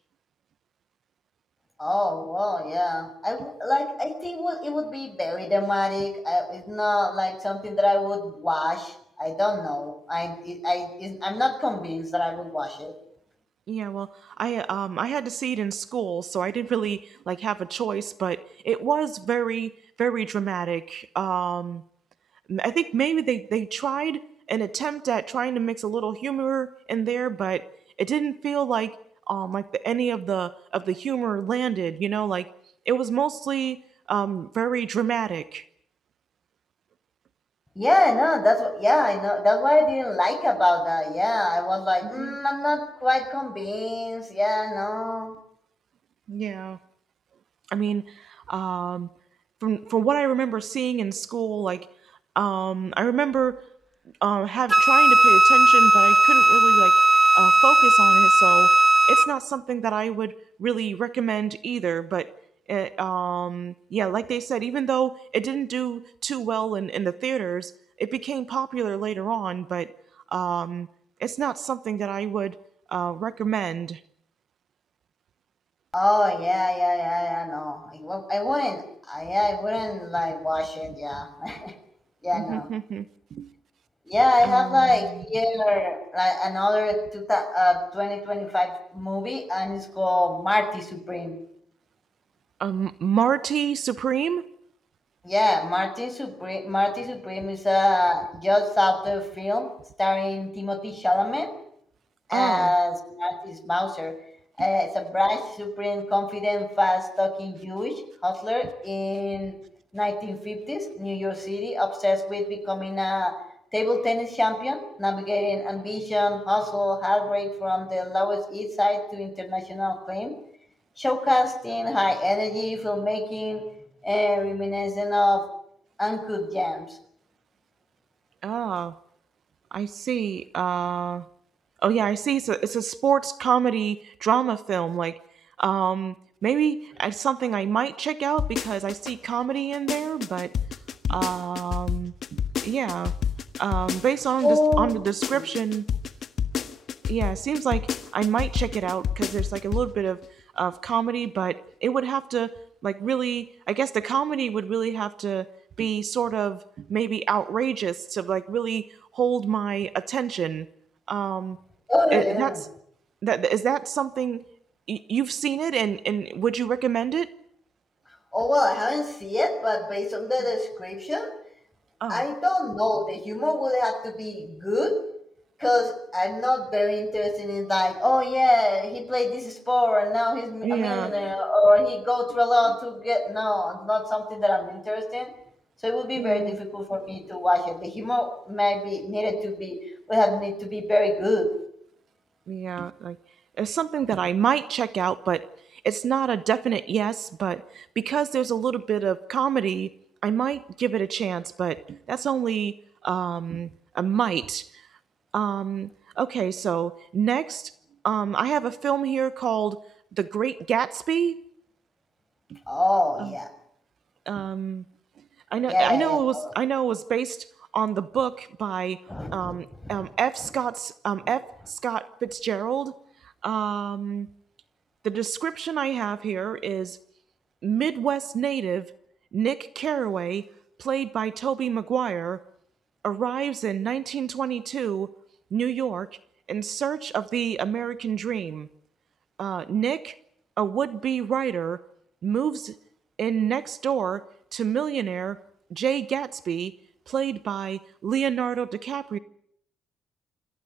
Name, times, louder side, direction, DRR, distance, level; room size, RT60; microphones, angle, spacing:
voice 1, 1.8-12.9 37.8-45.3 75.9-78.8 79.1-81.7 82.2-82.7 84.1-91.4 95.2-99.7 100.0-101.5 102.3-104.2 104.6-109.5 109.9-113.4 113.7-120.3 121.0-123.7 124.0-125.4 126.0-126.8 144.4-145.0 145.3-145.4 161.9-162.6 168.3-171.3 172.1-175.0 175.6-185.3 185.8-189.8 190.1-191.5 212.7-213.5 215.7-216.5 219.1-219.5 219.8-220.0, left 1 dB, 10° left, 8 dB, 6.2 m, -25 dB
voice 2, 13.7-19.7 20.0-21.8 22.5-24.2 24.5-27.6 28.0-29.0 29.3-32.5 32.9-33.8 34.1-35.6 42.2-42.4 46.3-46.8 47.7-49.1 49.6-51.9 52.3-53.6 54.2-56.9 57.3-58.7 59.1-62.3 62.7-67.7 68.0-69.9 70.3-70.9 71.2-72.5 72.9-74.0 81.1-81.2 82.3-83.0 83.3-83.5 84.4-85.1 92.6-94.4 102.3-102.7 104.6-104.7 128.4-128.9 129.7-131.3 131.8-135.2 135.6-136.1 136.4-140.5 141.1-143.1 143.6-145.8 147.1-150.2 150.6-152.5 152.8-155.5 155.8-158.8 159.1-160.7 161.1-161.6 162.1-162.5 163.2-164.4 164.9-167.3 172.0-172.2 180.6-181.3 186.2-186.6 192.5-193.2 193.6-195.4 195.7-199.9 200.2-202.7 203.0-203.7 203.9-204.9 205.3-205.9 206.2-207.7 208.0-209.8 210.2-211.4 212.5-212.6 213.2-213.3 214.3-214.8 215.5-217.5 217.7-219.0 219.3-222.9 223.4-224.3 225.0-227.0 227.6-228.9 229.3-230.4 230.8-232.4 233.0-235.1 235.5-236.1 236.5-238.7 239.4-240.2 240.6-241.8 242.2-242.7 243.2-244.2 244.5-245.4 245.7-246.7 247.1-249.2, right 8 dB, 60° right, 14 dB, 1.0 m, -27 dB
Wind instrument woodwind instrument, 54.7-59.3, right 2 dB, 15° right, 1.2 m, -16 dB
sound 1, 138.4-139.1 139.6-144.5 144.7-149.9 150.2-150.3, left 8 dB, 60° left, 1.7 m, -28 dB
27.0 x 16.0 x 9.5 m, 0.69 s
cardioid pair, 90°, 0 cm